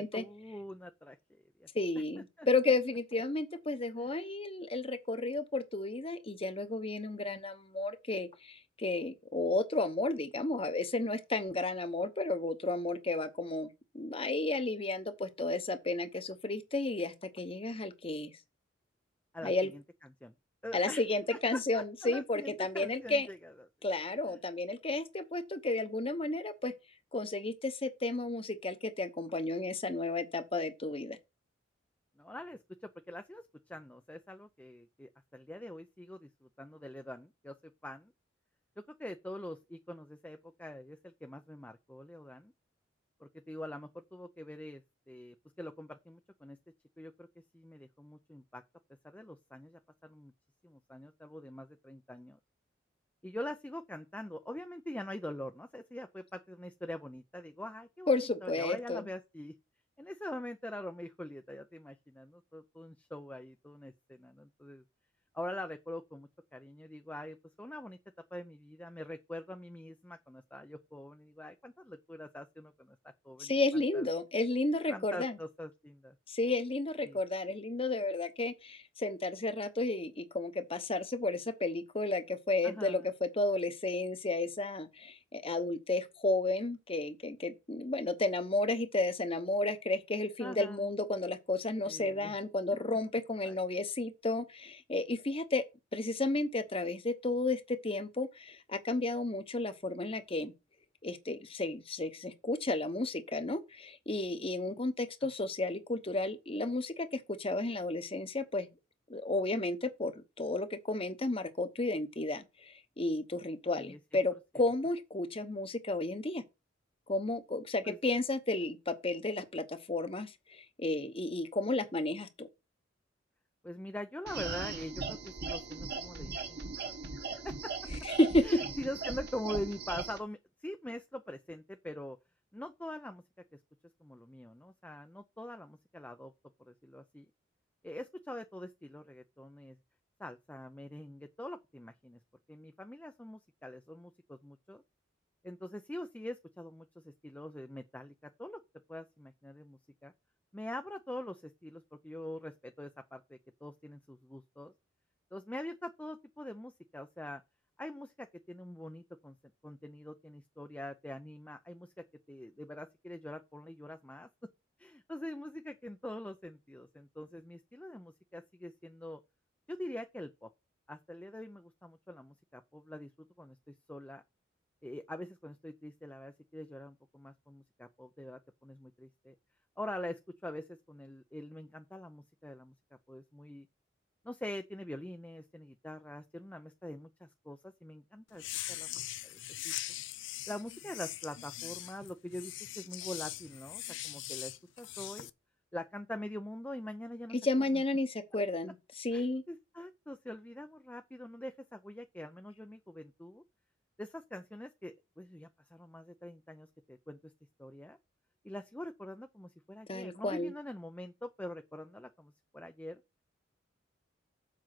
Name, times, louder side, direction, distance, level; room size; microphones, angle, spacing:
voice 1, 0.0-1.7 2.4-2.5 4.0-4.1 19.3-19.8 20.2-20.3 20.6-21.0 21.3-23.7 24.2-24.4 32.2-38.1 39.0-42.5 43.2-46.6 47.0-48.6 49.0-50.3 50.6-52.4 53.2-58.1 58.4-59.6 60.0-64.8 65.3-68.0 68.3-73.0 73.2-73.6 73.9-74.1 74.9-76.2 77.0-77.2 82.6-83.1 90.4-90.9 91.9-92.3 93.5-93.6 105.2-105.3 113.8-114.2 117.8-118.0 123.6-127.0 127.4-127.7 128.4-132.2 132.5-133.2 133.5-133.6 134.0-136.3 136.6-137.3 137.8-139.8 140.2-142.2 142.5-144.8 145.4-148.6 148.9-150.1 150.5-154.7 155.3-157.4 157.8-159.4 159.6-164.5 164.8-169.2 169.7-170.5 170.9-174.2 174.8-179.3 179.8-182.7 183.1-183.7 184.2-189.7 190.5-195.3 195.7-197.4 197.7-197.8 199.1-203.4 204.0-207.3 207.6-208.0 208.4-213.0, left 1 dB, 10° left, 0.5 m, -44 dB
voice 2, 1.7-13.7 13.9-18.3 19.4-19.7 20.7-23.3 23.8-26.7 27.1-31.2 58.1-59.1 73.4-75.4 76.3-95.6 95.9-100.5 101.0-108.7 109.1-110.1 110.4-116.4 117.1-122.5 128.1-128.4 197.4-199.4 209.9-210.5, left 2 dB, 30° left, 0.9 m, -32 dB
sound 1, 124.3-130.2, right 4 dB, 55° right, 1.6 m, -39 dB
sound 2, 188.3-195.3, left 15 dB, 70° left, 0.5 m, -41 dB
7.6 x 5.2 x 5.9 m
head